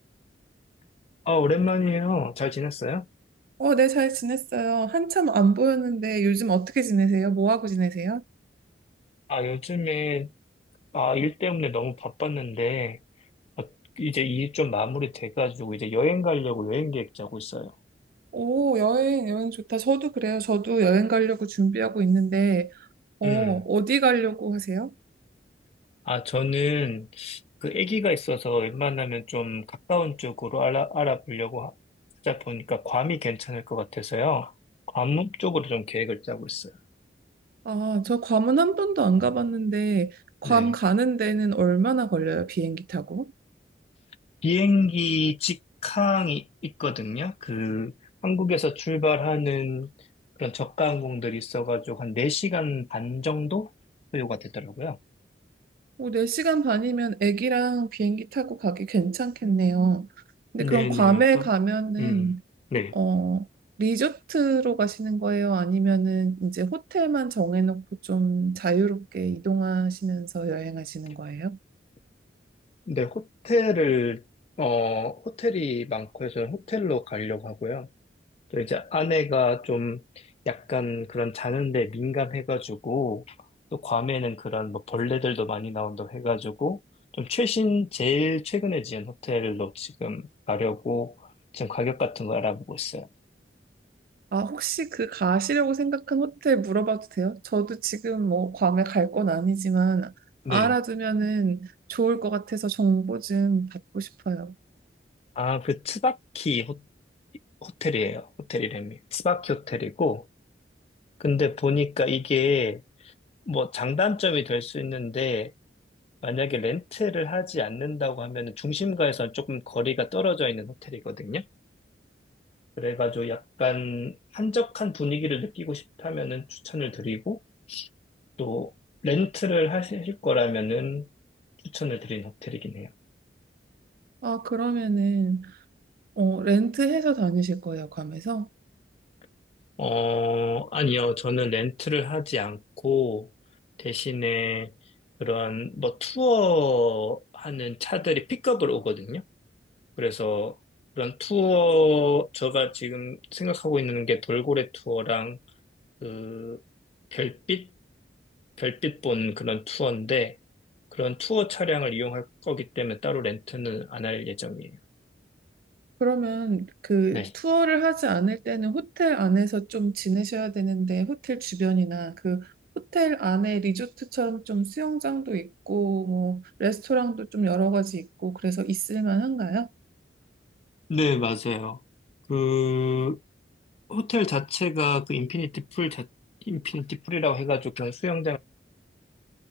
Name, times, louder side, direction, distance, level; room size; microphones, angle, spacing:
voice 1, 1.3-3.1 9.3-10.3 10.9-13.0 13.6-13.7 14.0-17.7 23.2-23.6 26.1-31.7 32.2-34.5 34.9-36.7 40.4-40.7 44.4-47.9 48.2-49.9 50.4-53.7 54.1-55.0 60.6-61.5 62.0-62.3 62.7-63.0 72.9-74.2 74.6-77.9 78.5-80.0 80.5-83.2 83.7-86.8 87.2-91.1 91.5-93.1 100.5-100.7 105.4-106.8 107.6-110.2 111.2-112.8 113.5-115.5 116.2-121.4 122.8-127.4 127.7-127.9 128.4-128.7 129.0-131.1 131.7-132.9 139.8-143.3 143.8-144.7 145.2-149.2 150.0-150.5 151.0-155.4 156.0-156.6 157.1-157.7 158.6-160.4 160.9-164.7 167.1-167.3 180.9-181.8 182.3-183.2 183.9-186.1 186.5-188.4, left 4 dB, 35° left, 0.3 m, -27 dB
voice 2, 3.6-8.2 18.3-22.7 23.2-24.9 37.7-40.2 40.4-43.3 56.0-60.1 60.5-62.4 62.9-63.5 63.8-71.6 94.3-100.1 100.5-104.5 134.2-135.5 136.2-138.5 166.0-172.5 172.9-179.7, right 5 dB, 50° right, 0.3 m, -25 dB
2.8 x 2.5 x 3.4 m
head